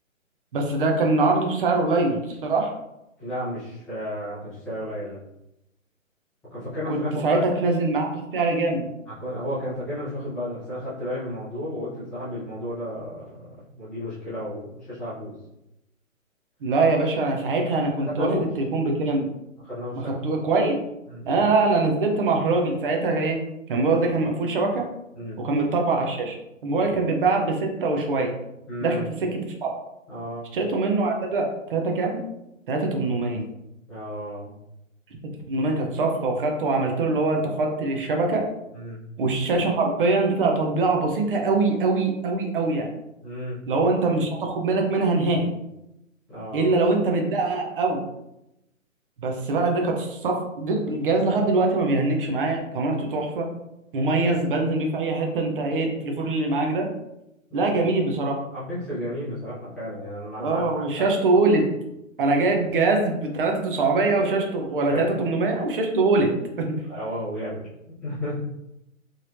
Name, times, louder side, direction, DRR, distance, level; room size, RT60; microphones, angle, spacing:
voice 1, 0.5-2.7 6.9-8.9 16.6-19.3 19.9-20.8 21.3-23.4 23.7-24.9 25.4-26.4 26.6-28.3 28.8-29.7 30.5-32.2 32.7-33.4 35.5-38.4 39.2-42.9 43.7-45.5 46.5-48.0 49.2-53.5 53.9-56.9 57.5-58.4 60.4-61.7 62.2-66.3 66.6-66.8, right 3 dB, 40° right, 2 dB, 0.8 m, -23 dB
voice 2, 3.2-5.2 6.5-7.4 9.2-15.3 18.0-18.5 19.6-20.1 21.1-21.3 25.1-25.4 28.7-29.1 30.1-30.5 33.9-34.6 38.7-39.0 43.2-43.6 46.3-46.7 57.5-57.7 58.5-61.0 64.9-65.0 66.9-67.6 68.0-68.3, equal, ahead, -15 dB, 0.5 m, -33 dB
4.0 x 3.2 x 2.6 m, 0.88 s
hypercardioid pair, 140°, 41 cm